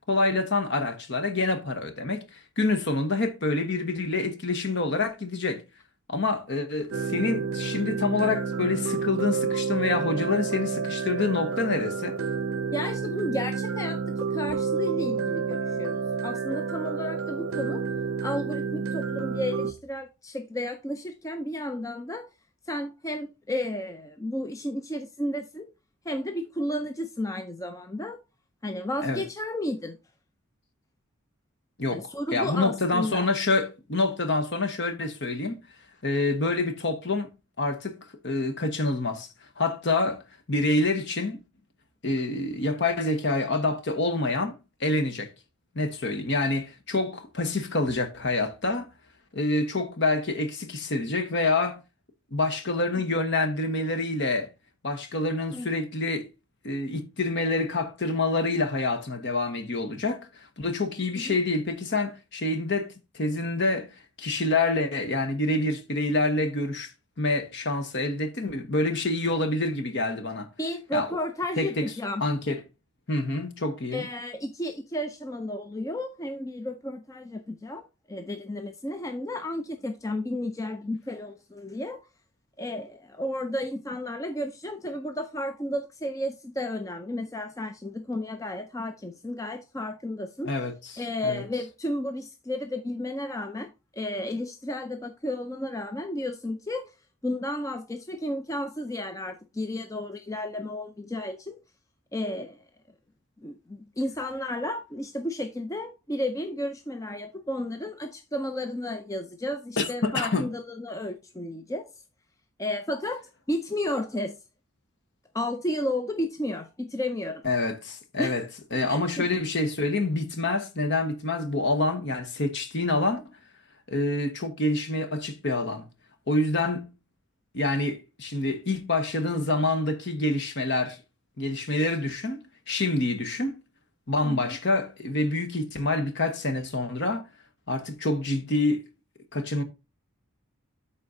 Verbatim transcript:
Kolaylatan araçlara gene para ödemek. Günün sonunda hep böyle birbiriyle etkileşimli olarak gidecek. Ama e, senin şimdi tam olarak böyle sıkıldığın, sıkıştığın veya hocaların seni sıkıştırdığı nokta neresi? Ya işte bunun gerçek hayattaki karşılığıyla ilgili görüşüyoruz. Aslında tam olarak da bu konu algoritmik toplum diye eleştirel şekilde yaklaşırken bir yandan da sen hem e, bu işin içerisindesin hem de bir kullanıcısın aynı zamanda. Hani vazgeçer evet. miydin? Yok. Yani soru ya bu, bu noktadan sonra şöyle bu noktadan sonra şöyle söyleyeyim. Ee, böyle bir toplum artık e, kaçınılmaz. Hatta bireyler için e, yapay zekaya adapte olmayan elenecek. Net söyleyeyim. Yani çok pasif kalacak hayatta. E, çok belki eksik hissedecek veya başkalarının yönlendirmeleriyle, başkalarının sürekli e, ittirmeleri, kaktırmalarıyla hayatına devam ediyor olacak. Bu da çok iyi bir şey değil. Peki sen şeyinde, tezinde kişilerle, yani birebir bireylerle görüşme şansı elde ettin mi? Böyle bir şey iyi olabilir gibi geldi bana. Bir ya, röportaj tek tek yapacağım. Anket. Hı hı, çok iyi. Ee, iki, iki aşamalı oluyor. Hem bir röportaj yapacağım e, derinlemesine, hem de anket yapacağım. Bin nicel bin tel olsun diye. E, orada insanlarla görüşeceğim. Tabii burada farkındalık seviyesi de önemli. Mesela sen şimdi konuya gayet hakimsin, gayet farkındasın. Evet. E, evet. Ve tüm bu riskleri de bilmene rağmen, e, eleştirel de bakıyor olmana rağmen diyorsun ki bundan vazgeçmek imkansız, yani artık geriye doğru ilerleme olmayacağı için e, insanlarla işte bu şekilde birebir görüşmeler yapıp onların açıklamalarını yazacağız. İşte farkındalığını ölçümleyeceğiz. E, fakat bitmiyor tez. altı yıl oldu, bitmiyor. Bitiremiyorum. Evet, evet. E, ama şöyle bir şey söyleyeyim. Bitmez. Neden bitmez? Bu alan, yani seçtiğin alan e, çok gelişmeye açık bir alan. O yüzden yani şimdi ilk başladığın zamandaki gelişmeler, gelişmeleri düşün. Şimdiyi düşün. Bambaşka ve büyük ihtimal birkaç sene sonra artık çok ciddi kaçın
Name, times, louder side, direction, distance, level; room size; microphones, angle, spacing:
voice 1, 0.1-5.6 6.1-12.2 29.0-29.2 31.8-32.0 32.3-35.6 36.0-37.3 37.6-39.3 39.6-40.2 40.5-41.4 42.0-45.3 45.7-48.9 49.3-51.8 52.3-54.5 54.8-56.3 56.6-60.3 60.6-66.9 67.2-70.5 70.9-71.1 71.6-71.9 72.2-72.6 73.1-74.1 90.4-91.4 109.8-110.5 117.4-118.4 118.7-123.2 123.9-125.8 126.3-126.9 127.5-131.0 131.4-133.6 134.1-137.3 137.7-138.8 139.3-139.6, left 2 dB, 55° left, 1.2 m, -27 dB
sound 1, 6.9-19.7, right 5 dB, 70° right, 0.5 m, -29 dB
voice 2, 12.7-17.9 18.2-22.3 22.7-25.7 26.1-28.2 28.6-30.0 31.9-33.3 52.9-53.0 55.5-55.7 61.2-61.4 70.6-72.2 73.9-82.0 82.6-90.5 91.0-96.9 97.2-101.6 102.1-102.6 103.4-111.9 112.6-114.4 115.3-117.4 118.2-118.3 118.9-119.3 134.2-134.6, left 1 dB, 15° left, 0.5 m, -32 dB
12.5 x 4.3 x 2.7 m
head